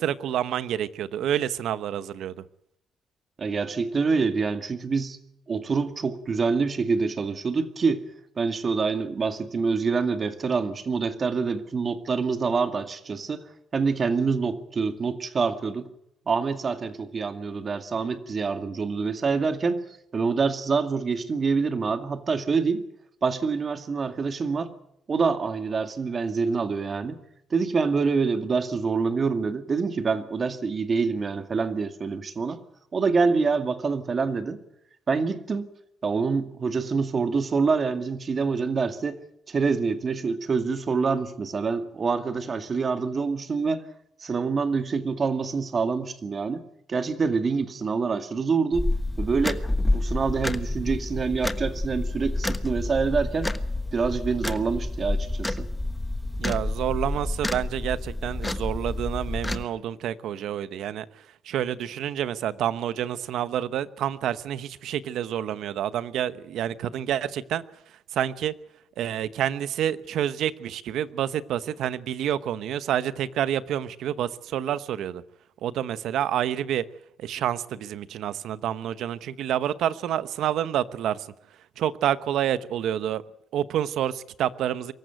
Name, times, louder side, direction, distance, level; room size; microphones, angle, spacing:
voice 1, 0.0-2.3 56.4-61.0 61.4-67.6 68.1-68.5 69.0-75.2 75.6-76.8 77.2-81.3 81.8-83.2 83.5-84.9, right 10 dB, 80° right, 1.0 m, -28 dB
voice 2, 3.4-5.2 5.5-8.0 8.4-13.4 13.7-15.9 16.3-22.9 23.2-24.7 25.1-27.2 27.5-32.6 32.9-34.6 35.1-35.7 36.0-39.2 39.5-43.8 44.2-46.6 46.9-48.9 49.2-49.6 49.9-53.5 53.9-55.7, right 4 dB, 40° right, 2.2 m, -26 dB
sound 1, 48.7-59.6, left 2 dB, 10° left, 1.2 m, -29 dB
24.0 x 14.5 x 9.3 m
cardioid pair, 90°, 0 cm